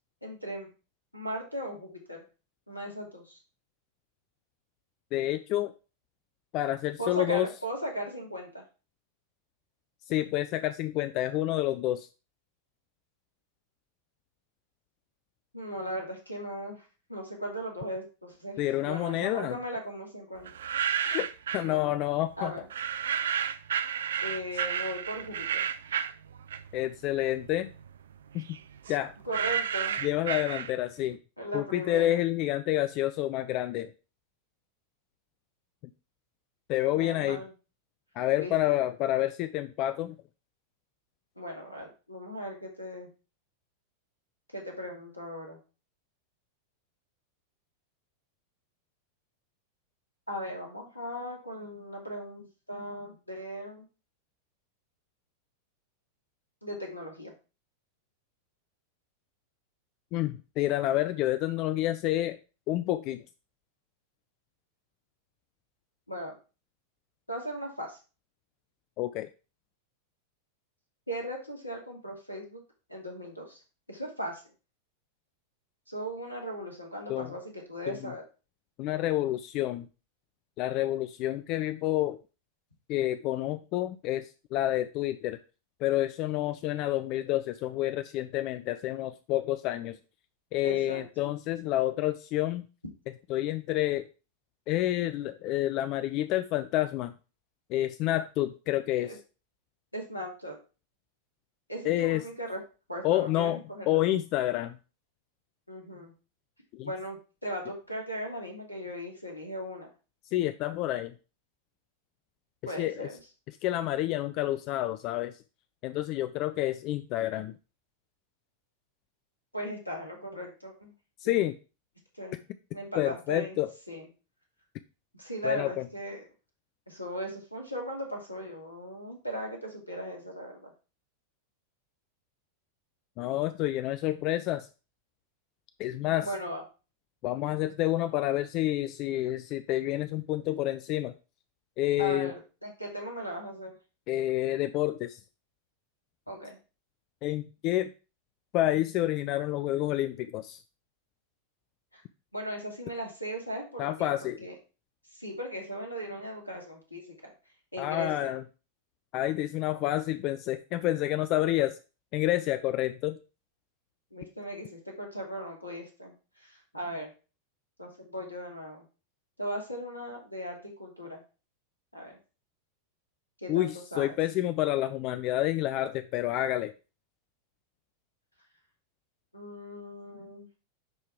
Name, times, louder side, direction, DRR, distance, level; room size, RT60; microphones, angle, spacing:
voice 1, 0.2-0.7 1.1-2.2 2.7-3.4 7.0-8.6 15.5-20.5 21.6-22.0 22.4-22.6 24.2-25.7 29.2-29.9 31.4-32.2 36.9-37.5 38.4-38.8 41.4-43.1 44.5-45.6 50.3-53.8 56.6-57.3 66.1-66.4 67.3-68.0 71.1-72.6 72.9-73.6 73.9-74.4 75.9-78.2 90.6-91.1 99.0-99.2 99.9-100.6 101.7-102.6 102.9-104.2 105.7-106.1 106.8-109.9 112.7-113.2 119.5-120.9 121.2-121.4 122.1-122.4 122.7-123.6 123.9-124.1 125.2-126.2 126.9-130.7 136.2-136.6 142.0-143.7 146.3-146.6 151.9-152.0 152.3-154.5 155.1-157.3 157.7-158.3 164.1-167.1 167.8-168.8 169.4-171.2 171.9-172.2 173.4-174.2 179.3-180.5, equal, 85° left, 1 dB, 2.3 m, -38 dB
voice 2, 5.1-5.7 6.5-7.5 10.1-12.1 18.6-19.6 21.0-22.5 26.7-27.7 28.3-28.5 28.9-29.1 30.0-31.2 31.5-33.9 36.7-37.4 38.2-40.2 60.1-62.4 62.7-63.2 69.0-69.3 77.1-77.3 77.9-78.1 78.8-79.9 80.6-82.2 82.9-85.4 85.8-90.0 90.5-92.7 93.3-94.1 94.7-97.1 97.7-99.1 101.8-102.2 103.0-104.8 106.7-106.9 110.3-111.1 112.8-113.1 113.6-115.3 115.8-117.5 121.2-121.6 123.0-123.7 125.4-125.9 133.2-134.7 135.8-136.3 137.2-141.1 141.8-142.3 144.1-145.2 147.2-147.9 148.5-150.6 153.8-154.4 157.8-158.4 159.1-161.8 162.1-163.2 173.5-176.7, left 14 dB, 40° left, 11 dB, 0.5 m, -29 dB
sound 1, 20.5-21.7 22.7-26.9 27.3-31.0, right 8 dB, 65° right, 0.4 m, -32 dB
10.5 x 4.7 x 3.5 m, 0.33 s
figure-of-eight pair, 90°, 0 cm